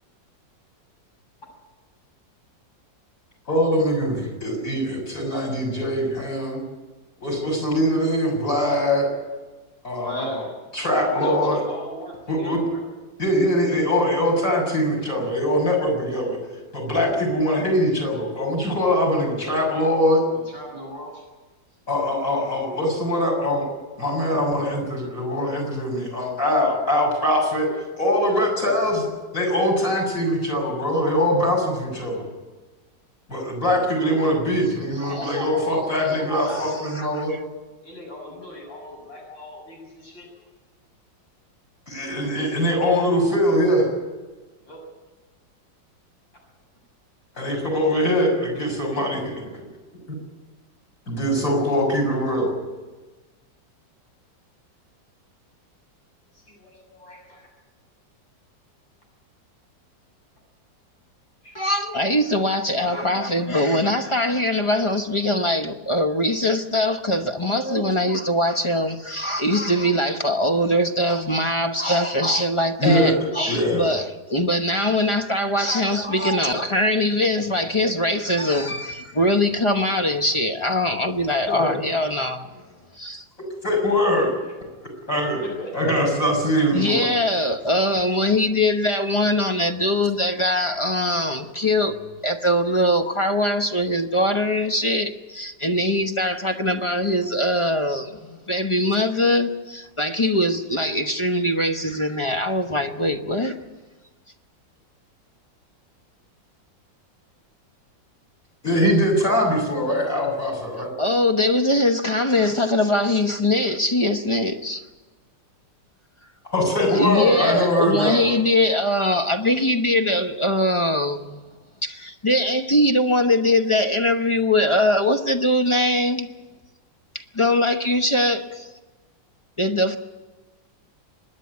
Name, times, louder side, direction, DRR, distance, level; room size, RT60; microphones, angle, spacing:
voice 1, 3.5-6.6 7.2-9.1 9.8-10.1 10.7-11.6 12.3-12.6 13.2-16.4 16.7-20.2 21.9-23.6 24.0-27.7 28.0-29.0 29.3-32.3 33.3-37.3 41.9-43.9 47.4-49.3 51.1-52.5 72.8-73.1 73.5-73.8 83.6-84.3 84.8-85.4 85.7-87.1 108.6-110.9 116.5-118.4, equal, 45° left, -1 dB, 7.3 m, -22 dB
voice 2, 9.9-10.4 11.2-12.8 20.2-21.2 28.3-28.8 36.1-36.8 37.8-40.3 44.6-44.9 56.3-57.5 61.4-61.5 81.5-81.8 85.4-85.7 95.8-95.9, equal, 85° left, -1 dB, 8.1 m, -36 dB
voice 3, 35.0-35.5 36.3-37.4 61.5-82.6 82.9-83.2 86.7-91.9 92.2-103.6 111.0-114.8 116.9-121.4 121.8-126.3 127.1-128.7 129.6-130.0, left 1 dB, 25° left, 6 dB, 0.6 m, -22 dB
26.0 x 11.0 x 9.5 m, 1.2 s
omnidirectional pair, 2.0 m